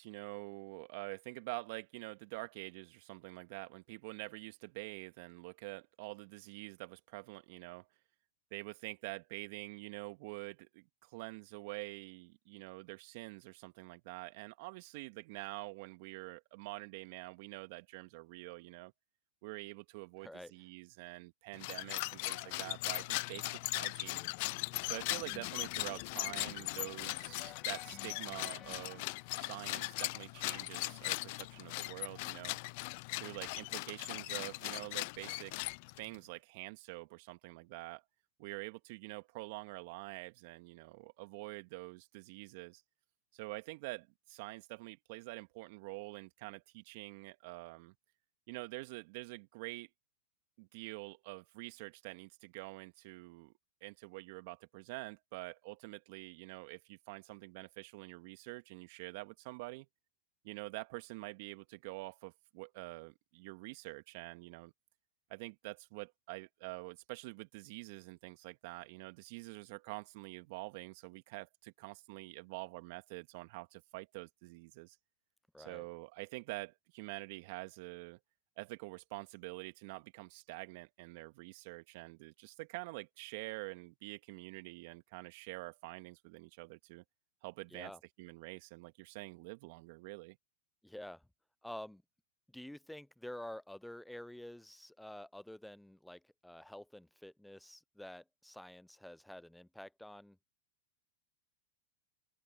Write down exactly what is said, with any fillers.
You know, uh, think about like, you know, the dark ages or something like that when people never used to bathe and look at all the disease that was prevalent, you know. They would think that bathing, you know, would cleanse away, you know, their sins or something like that. And obviously, like now when we're a modern day man, we know that germs are real, you know. We're able to avoid Right. disease and pandemics and things like that by just basic hygiene. So I feel like definitely throughout time, those that stigma of science definitely changes our perception of the world, you know, through like implications of, you know, like basic things like hand soap or something like that. We are able to, you know, prolong our lives and, you know, avoid those diseases. So I think that science definitely plays that important role in kind of teaching um you know, there's a there's a great deal of research that needs to go into into what you're about to present, but ultimately, you know, if you find something beneficial in your research and you share that with somebody, you know, that person might be able to go off of what uh your research. And you know, I think that's what I uh, especially with diseases and things like that, you know, diseases are constantly evolving, so we have to constantly evolve our methods on how to fight those diseases. Right. So I think that humanity has a ethical responsibility to not become stagnant in their research and to just to kind of like share and be a community and kind of share our findings within each other to help advance Yeah. the human race and like you're saying live longer really. Yeah. Um, do you think there are other areas, uh, other than, like, uh, health and fitness that science has had an impact on?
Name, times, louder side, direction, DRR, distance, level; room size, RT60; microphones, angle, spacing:
voice 1, 0.0-7.9 8.5-18.9 19.4-24.2 24.8-29.1 29.3-32.6 33.2-35.5 36.0-38.0 38.4-42.8 43.3-47.9 48.5-49.9 50.6-53.5 53.8-59.9 60.4-64.7 65.3-75.0 75.6-78.2 78.6-87.0 87.4-87.9 88.2-90.4, right 24 dB, 55° right, 2.2 m, -46 dB
voice 2, 20.2-20.5 75.5-75.8 87.7-88.0 90.8-91.2 91.6-92.0 92.5-100.4, left 1 dB, 5° left, 0.5 m, -49 dB
sound 1, 21.5-36.2, left 26 dB, 55° left, 0.4 m, -39 dB
sound 2, 24.1-29.6, left 14 dB, 40° left, 1.8 m, -56 dB
open air
hypercardioid pair, 100°, 0 cm